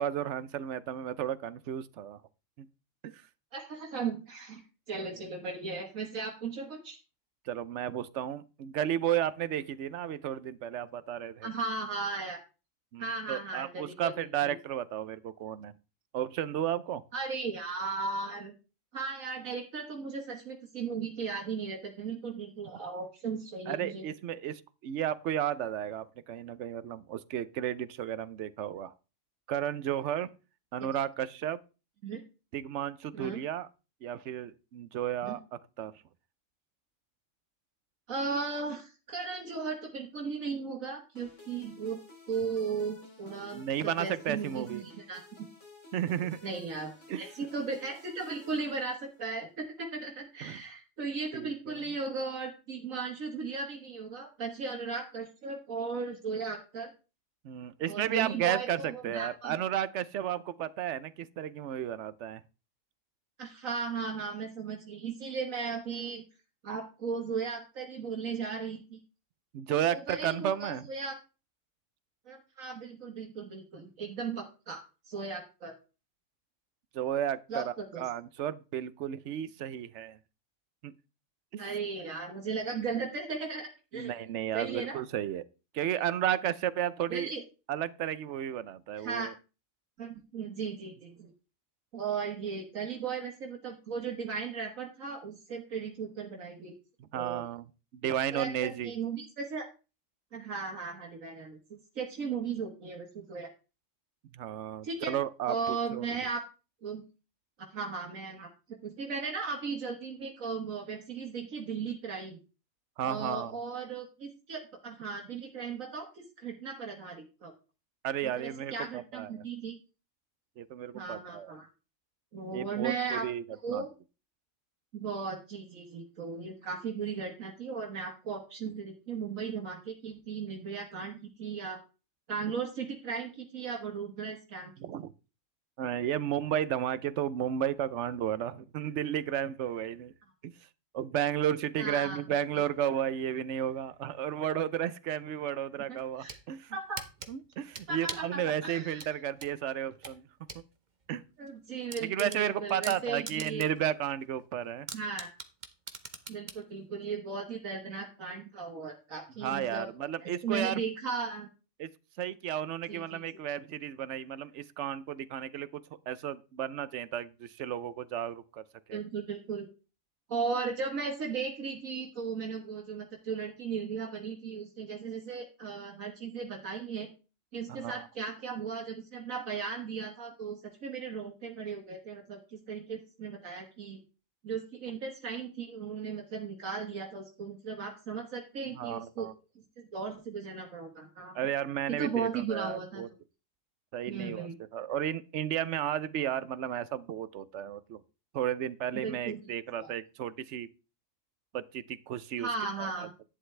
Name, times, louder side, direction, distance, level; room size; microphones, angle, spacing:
voice 1, 0.0-2.2 2.6-2.7 3.0-3.2 5.0-5.1 7.5-11.5 12.9-15.7 16.1-17.0 23.7-28.9 29.5-30.3 30.7-31.6 32.5-33.7 34.0-35.4 35.8-35.9 43.5-44.8 45.9-46.4 47.1-47.3 50.4-50.6 51.3-51.8 57.4-62.4 69.5-70.9 76.9-80.2 80.8-80.9 81.5-81.6 83.9-85.4 85.7-87.3 87.7-89.3 97.0-97.6 97.9-98.9 104.3-106.0 113.0-113.6 118.0-119.4 120.6-121.6 122.5-123.8 134.8-135.1 135.8-140.1 140.4-140.5 140.9-146.8 147.3-150.2 151.1-151.2 152.0-154.9 159.4-160.8 161.8-161.9 162.2-168.6 168.9-169.0 177.7-178.1 188.8-189.3 191.3-193.1 193.9-198.0 198.3-200.7 201.5-202.5 202.8-202.9, right 10 dB, 65° right, 0.9 m, -33 dB
voice 2, 3.5-4.6 4.9-7.0 11.4-12.4 13.0-14.1 14.4-14.5 17.1-18.6 18.9-24.0 32.0-32.2 33.1-33.4 35.2-35.4 38.1-42.0 42.3-45.2 46.4-56.9 57.9-59.6 63.4-66.2 66.6-69.0 69.8-71.2 72.3-75.7 77.5-78.0 81.6-84.2 84.5-85.0 85.8-85.9 87.1-87.4 89.0-89.3 90.0-91.3 91.9-96.8 97.1-97.4 98.3-99.7 100.3-103.5 104.8-105.2 105.5-106.4 106.8-107.0 107.6-112.4 113.0-117.5 118.2-119.8 120.9-121.7 122.3-123.3 123.6-123.9 124.9-131.8 132.3-134.7 141.8-142.2 142.6-142.7 145.9-146.4 146.7-147.1 147.9-149.1 151.4-153.7 154.9-155.3 156.3-159.9 160.2-161.5 162.9-163.2 168.9-169.7 170.3-177.1 177.5-184.0 184.4-189.3 189.9-191.4 191.9-193.0 194.1-194.6 198.9-199.4 199.8-199.9 202.4-203.1, right 5 dB, 80° right, 1.9 m, -36 dB
sound 1, 41.2-49.4, left 2 dB, 60° left, 3.2 m, -54 dB
sound 2, 146.0-146.4 147.0-148.3 149.0-150.6 151.0-151.1 151.5-151.6 151.9-153.9 154.2-154.3 154.9-156.6, right 5 dB, 40° right, 1.0 m, -41 dB
11.0 x 9.8 x 3.3 m
omnidirectional pair, 1.4 m